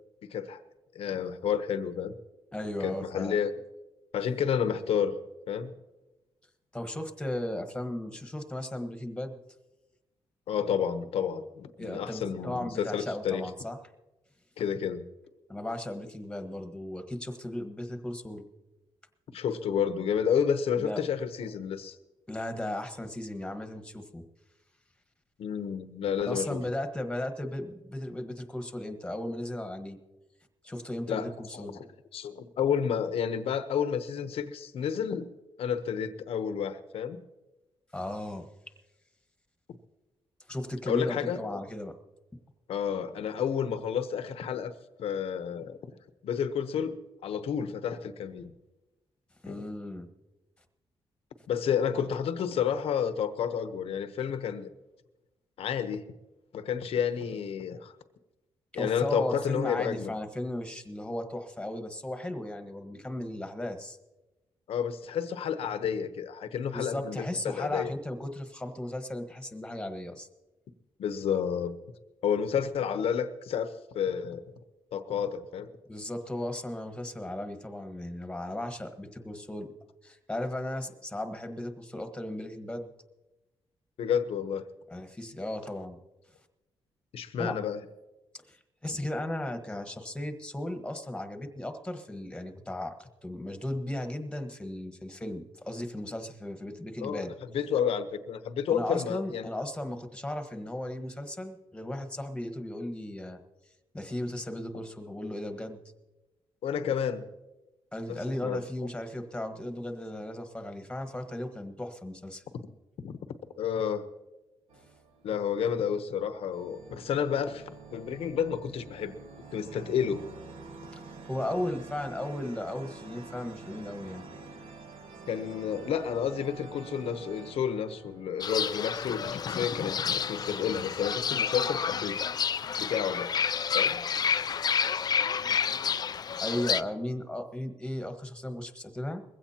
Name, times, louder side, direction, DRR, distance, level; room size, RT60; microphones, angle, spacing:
voice 1, 0.3-0.6 0.9-2.2 2.8-3.5 4.1-5.2 5.5-5.7 10.5-13.5 14.6-15.1 19.3-22.0 25.4-26.6 31.1-31.9 32.1-35.3 35.6-37.2 40.9-41.6 42.7-44.7 45.0-45.8 46.2-48.5 49.5-49.6 51.5-54.7 55.6-56.1 56.5-57.9 58.7-60.1 64.7-67.9 71.0-71.8 72.2-74.4 74.9-75.7 84.0-84.7 87.1-87.8 97.0-97.3 97.5-99.5 106.6-107.3 108.1-108.6 113.0-113.2 113.6-114.1 115.2-119.2 119.5-120.2 125.3-132.2 132.8-133.3 133.7-134.0, left 8 dB, 75° left, 11 dB, 0.9 m, -30 dB
voice 2, 2.5-3.4 6.7-9.4 11.8-13.8 15.5-18.5 20.8-21.0 22.3-24.2 26.3-30.0 30.6-31.8 37.9-38.5 40.5-41.9 49.4-50.1 58.7-64.0 66.7-70.3 75.9-79.7 80.0-82.9 84.9-86.0 87.4-87.6 88.5-88.6 88.8-97.3 98.7-103.4 103.9-105.8 107.9-112.4 120.9-121.0 121.3-124.3 136.4-139.2, left 1 dB, 10° left, 7 dB, 1.4 m, -36 dB
J S Bach-Toccata and Fugue, 114.7-115.9 116.5-129.1, right 3 dB, 65° right, 1.7 m, -48 dB
Fowl / Bird, 128.4-136.8, left 7 dB, 45° left, 0.4 m, -29 dB
21.5 x 16.0 x 2.9 m, 1.0 s
cardioid pair, 100°, 10 cm